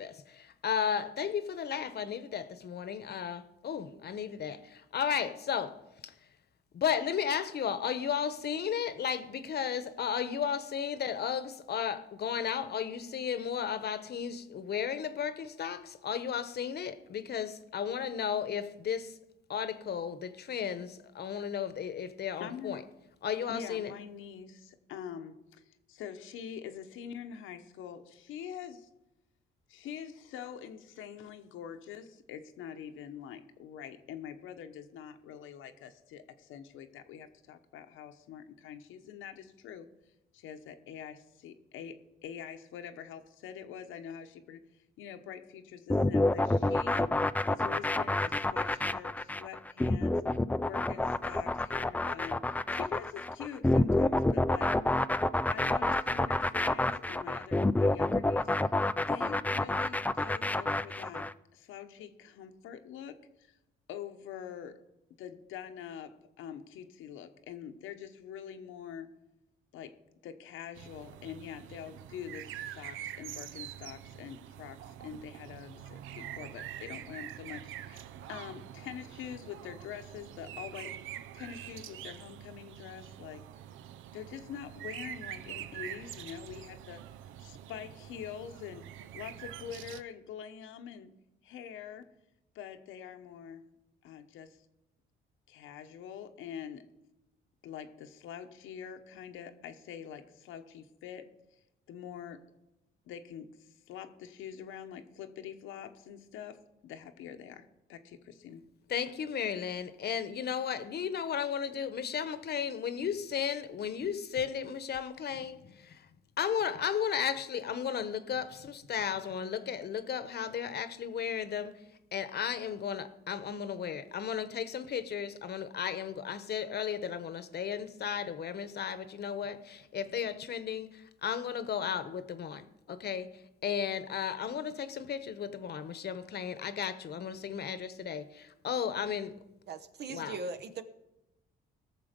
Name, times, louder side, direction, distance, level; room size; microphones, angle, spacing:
voice 1, 0.0-5.8 6.0-6.1 6.7-19.2 19.5-22.8 23.2-23.9 108.9-116.1 116.4-121.8 122.1-133.3 133.6-139.4 140.1-140.4, left 8 dB, 55° left, 1.0 m, -34 dB
voice 2, 22.4-22.8 23.5-28.9 29.7-39.9 40.3-44.6 45.0-47.2 47.5-50.2 50.7-54.8 55.5-58.5 59.1-63.6 63.9-64.8 65.2-69.1 69.7-69.9 70.2-83.4 84.1-87.0 87.4-88.9 89.1-91.1 91.4-92.1 92.5-93.7 94.0-94.6 95.5-96.9 97.6-101.3 101.9-102.4 103.1-108.6, left 8 dB, 90° left, 1.0 m, -45 dB
sound 1, 45.9-61.3, left 2 dB, 10° left, 0.4 m, -28 dB
sound 2, 70.8-90.0, right 11 dB, 80° right, 0.5 m, -45 dB
voice 3, 139.7-140.8, right 3 dB, 55° right, 1.1 m, -39 dB
18.0 x 6.9 x 5.2 m
cardioid pair, 90°, 20 cm